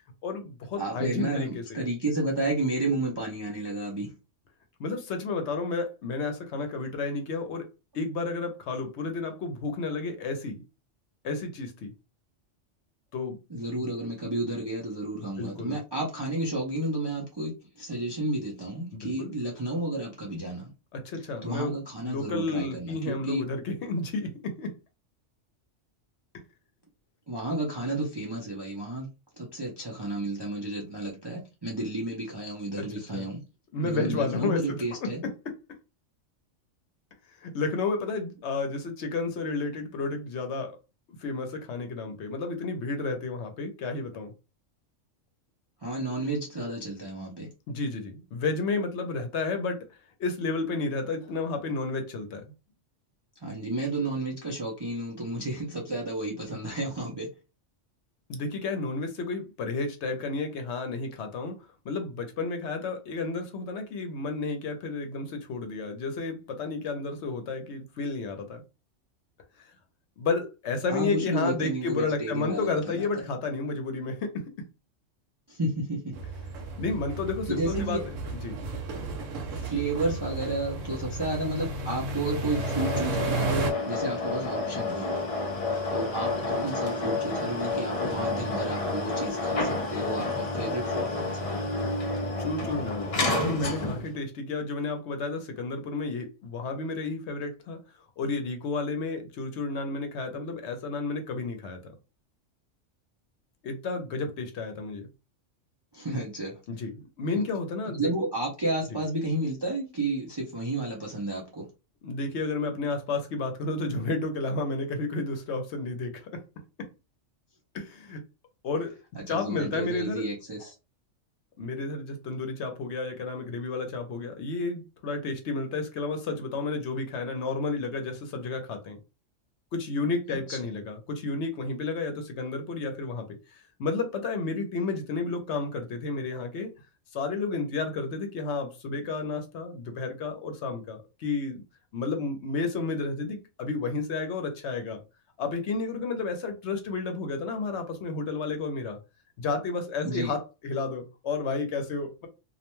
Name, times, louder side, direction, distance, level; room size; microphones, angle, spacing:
voice 1, 0.2-1.8 4.8-7.7 7.9-10.6 11.2-11.9 13.1-13.4 15.2-15.8 18.9-19.3 20.9-21.7 22.0-24.7 32.8-32.9 33.1-33.3 33.7-35.3 37.4-40.7 41.1-44.3 47.7-49.9 50.2-52.4 58.3-61.6 61.8-68.6 70.2-74.4 76.8-78.1 78.4-78.6 92.4-97.8 98.2-101.9 103.6-105.1 106.7-106.9 107.2-108.1 112.0-116.4 116.8-116.9 117.7-118.2 118.6-119.0 119.3-120.3 121.6-129.0 129.7-136.7 137.1-141.6 141.9-145.0 145.4-149.0 149.4-152.3, left 3 dB, 65° left, 0.9 m, -31 dB
voice 2, 0.8-4.1 13.5-20.7 21.4-23.4 27.3-29.1 29.4-33.4 33.8-35.2 45.8-47.5 53.4-57.3 70.9-73.2 75.5-76.2 77.5-78.0 79.5-85.2 85.9-91.5 105.9-106.6 107.3-107.4 108.0-111.7 119.2-120.7 130.3-130.6 150.0-150.3, right 2 dB, 35° right, 0.4 m, -32 dB
sound 1, 76.1-83.7, right 3 dB, 80° right, 1.0 m, -33 dB
sound 2, 82.4-94.2, left 2 dB, 45° left, 0.5 m, -30 dB
2.4 x 2.1 x 2.9 m
omnidirectional pair, 1.3 m